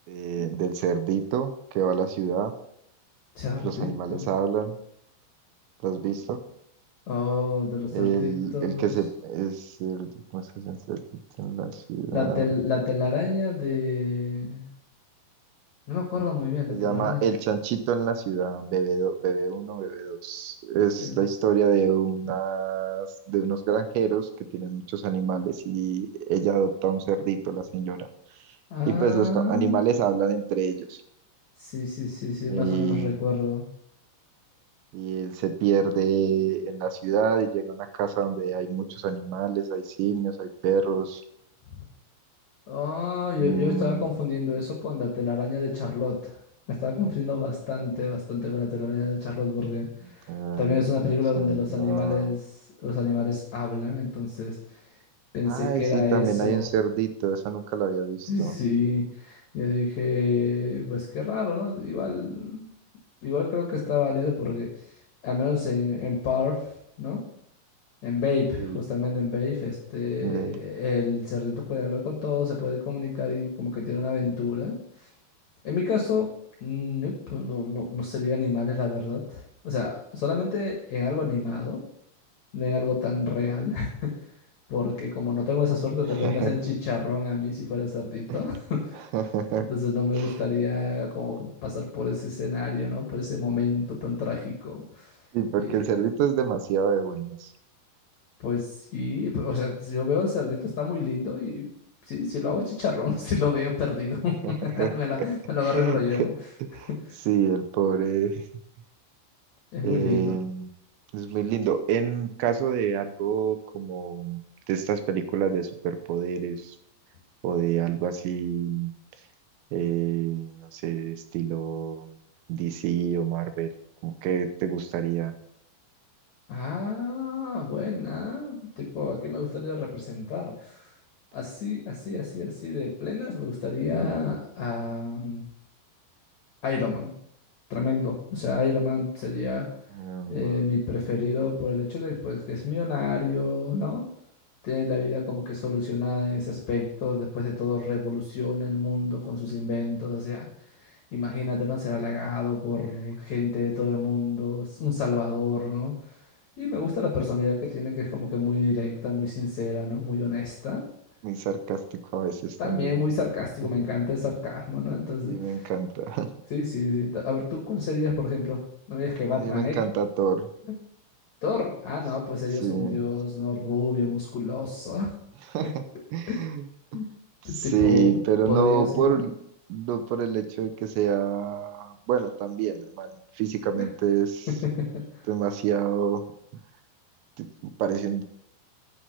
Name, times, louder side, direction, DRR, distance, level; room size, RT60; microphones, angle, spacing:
voice 1, 0.1-2.5 3.6-4.8 5.8-6.4 7.9-11.0 11.4-12.5 16.7-28.0 28.9-31.0 32.5-33.2 34.9-41.2 43.4-44.1 50.3-52.3 55.5-58.5 68.6-68.8 70.2-70.6 86.2-86.5 88.3-88.4 89.1-89.7 90.2-90.4 95.3-97.5 104.8-104.9 105.6-106.3 106.6-106.9 107.3-108.4 109.8-110.7 111.1-114.4 114.7-116.8 117.4-118.9 119.7-122.2 122.5-123.7 124.0-125.3 139.9-140.6 161.2-161.8 162.1-163.0 165.2-166.3 169.3-170.5 172.6-173.0 175.5-175.8 176.1-176.7 177.4-179.3 179.7-183.1 183.4-184.5 185.3-186.2 187.4-188.2, right 8 dB, 85° right, 9 dB, 2.9 m, -27 dB
voice 2, 3.4-4.3 7.1-8.9 12.1-14.7 15.9-17.2 21.0-21.2 28.7-29.8 31.6-33.7 42.7-46.3 46.7-50.3 50.6-52.4 52.8-54.8 55.3-56.6 58.3-62.7 63.2-64.7 65.2-66.7 67.0-67.2 68.0-75.1 75.6-76.3 76.6-81.8 82.5-84.1 84.7-89.0 89.6-95.1 95.6-95.9 98.4-101.7 102.1-106.3 106.9-107.0 109.7-110.4 126.5-130.9 131.3-135.5 136.6-137.1 137.7-139.7 140.3-144.0 144.6-150.5 150.8-155.9 156.6-160.8 162.6-165.7 166.5-168.6 168.9-169.8 171.4-175.1 175.6-175.7 176.3-176.5 176.9-177.1 177.4-179.2 183.8-183.9 184.5-185.0, left 4 dB, 70° left, 0 dB, 1.7 m, -28 dB
9.4 x 6.4 x 5.8 m, 0.71 s
omnidirectional pair, 5.4 m